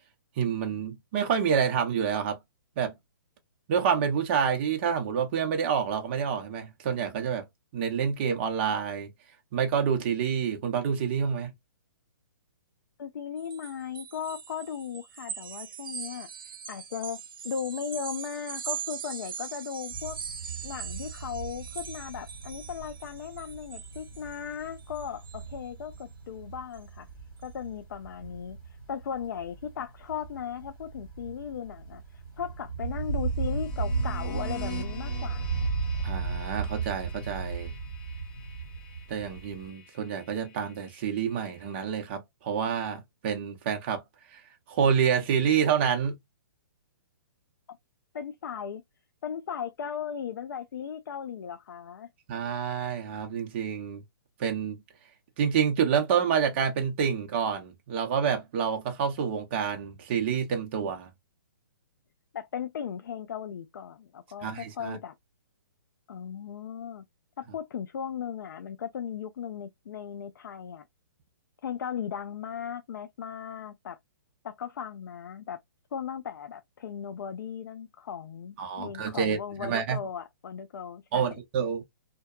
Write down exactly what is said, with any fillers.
ฮิมมันไม่ค่อยมีอะไรทำอยู่แล้วครับแบบด้วยความเป็นผู้ชายที่ถ้าสมมติว่าเพื่อนไม่ได้ออกเราก็ไม่ได้ออกใช่ไหมส่วนใหญ่ก็จะแบบเน้นเล่นเกมออนไลน์ไม่ก็ดูซีรีส์คุณพักดูซีรีส์บ้างไหมดูซีรีส์ไหมก็ก็ดูค่ะแต่ว่าช่วงเนี้ยอาจจะดูไม่เยอะมากก็คือส่วนใหญ่ก็จะดูพวกหนังที่เขาขึ้นมาแบบอันนี้เป็นรายการแนะนำใน Netflix นะก็โอเคก็กดดูบ้างค่ะก็จะมีประมาณนี้แต่ส่วนใหญ่ที่ตักชอบนะถ้าพูดถึงซีรีส์หรือหนังอ่ะชอบกลับไปนั่งดูซีรีส์เก่าๆอะไรแบบนี้มากกว่าอ่าเข้าใจเข้าใจแต่อย่างฮิมส่วนใหญ่ก็จะตามแต่ซีรีส์ใหม่ทั้งนั้นเลยครับเพราะว่าเป็นแฟนคลับโคเรียซีรีส์เท่านั้นเป็นสายเป็นสายเกาหลีเป็นสายซีรีส์เกาหลีเหรอคะ ใช่ครับจริงๆเป็นจริงๆจุดเริ่มต้นมาจากการเป็นติ่งก่อนแล้วก็แบบเราก็เข้าสู่วงการซีรีส์เต็มตัวแบบเป็นติ่งเพลงเกาหลีก่อนแล้วก็ใช่ค่อยใช่ๆแบบอ๋อถ้าพูดถึงช่วงหนึ่งอ่ะมันก็จะมียุคหนึ่งในในในไทยอ่ะเพลงเกาหลีดังมากแมสมากแบบแต่ก็ฟังนะแบบช่วงตั้งแต่แบบเพลง Nobody ตั้งของอ๋อเพลงเกิร์ลเจของวง นใช่ไหม Wonder Girl อ่ะ Wonder Girl โอ้ใช่ วันเกิล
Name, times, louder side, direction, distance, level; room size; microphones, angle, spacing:
voice 1, 0.4-2.4 2.8-2.9 3.7-7.4 7.7-9.1 9.5-11.5 36.0-37.7 39.1-44.0 44.3-44.4 44.7-46.2 52.3-54.0 54.4-54.8 55.4-61.1 64.4-65.0 78.6-80.0 81.1-81.8, right 7 dB, 30° right, 0.6 m, -28 dB
voice 2, 13.0-20.2 20.6-27.1 27.4-35.4 47.7-47.8 48.1-48.8 49.2-52.1 62.3-65.1 66.1-67.0 67.4-70.8 71.6-74.0 74.4-75.6 75.9-81.4, left 8 dB, 70° left, 0.4 m, -37 dB
sound 1, 13.4-25.5, right 8 dB, 80° right, 0.5 m, -41 dB
Tormenta en l'Horta, 19.9-39.7, right 4 dB, 5° left, 1.1 m, -36 dB
sound 2, 33.0-41.8, left 5 dB, 30° left, 0.9 m, -47 dB
2.7 x 2.2 x 2.2 m
hypercardioid pair, 160°, 11 cm